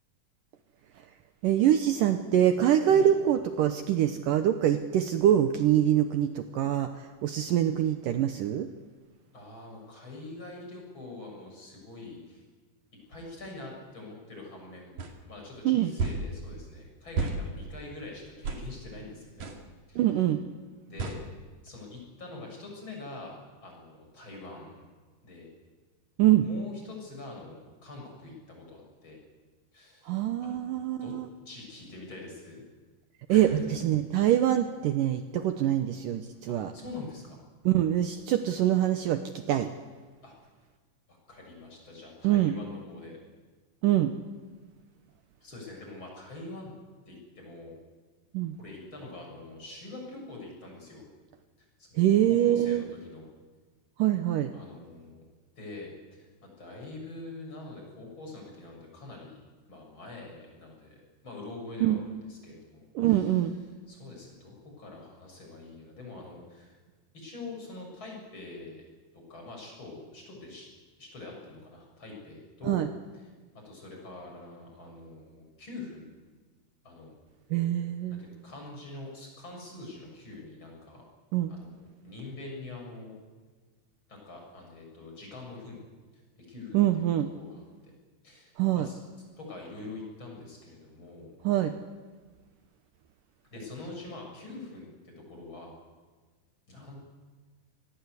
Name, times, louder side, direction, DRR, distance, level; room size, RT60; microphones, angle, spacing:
voice 1, 1.4-8.7 15.7-15.9 20.0-20.4 26.2-26.5 30.1-31.3 33.3-36.7 37.6-39.7 42.2-42.5 43.8-44.1 48.3-48.6 52.0-52.8 54.0-54.5 61.8-62.0 63.0-63.5 72.7-72.9 77.5-78.2 81.3-81.5 86.7-87.3 88.6-88.9 91.4-91.8, right 11 dB, 70° right, 7 dB, 2.3 m, -24 dB
voice 2, 9.3-12.4 13.1-19.5 19.9-20.0 20.9-21.2 21.6-24.8 25.2-25.5 26.4-29.2 29.7-30.8 31.0-31.2 31.5-32.6 33.3-34.0 36.5-37.4 40.2-40.3 41.1-43.2 45.4-46.7 47.1-47.8 48.6-51.0 51.8-53.3 54.5-55.2 55.6-59.4 59.7-63.2 63.9-66.8 67.1-68.8 69.3-70.7 71.0-72.9 73.6-76.1 76.8-77.1 78.1-81.0 81.5-83.1 84.1-85.9 86.5-87.9 88.2-89.0 89.4-91.4 93.5-94.9 95.3-95.7 96.7-97.0, left 2 dB, 30° left, 0 dB, 7.8 m, -44 dB
sound 1, 15.0-15.1 16.0-16.2 17.2-17.4 18.4-18.6 19.4-19.6 21.0-21.2, right 4 dB, 55° right, 3.5 m, -30 dB
27.0 x 20.0 x 8.2 m, 1.4 s
omnidirectional pair, 4.5 m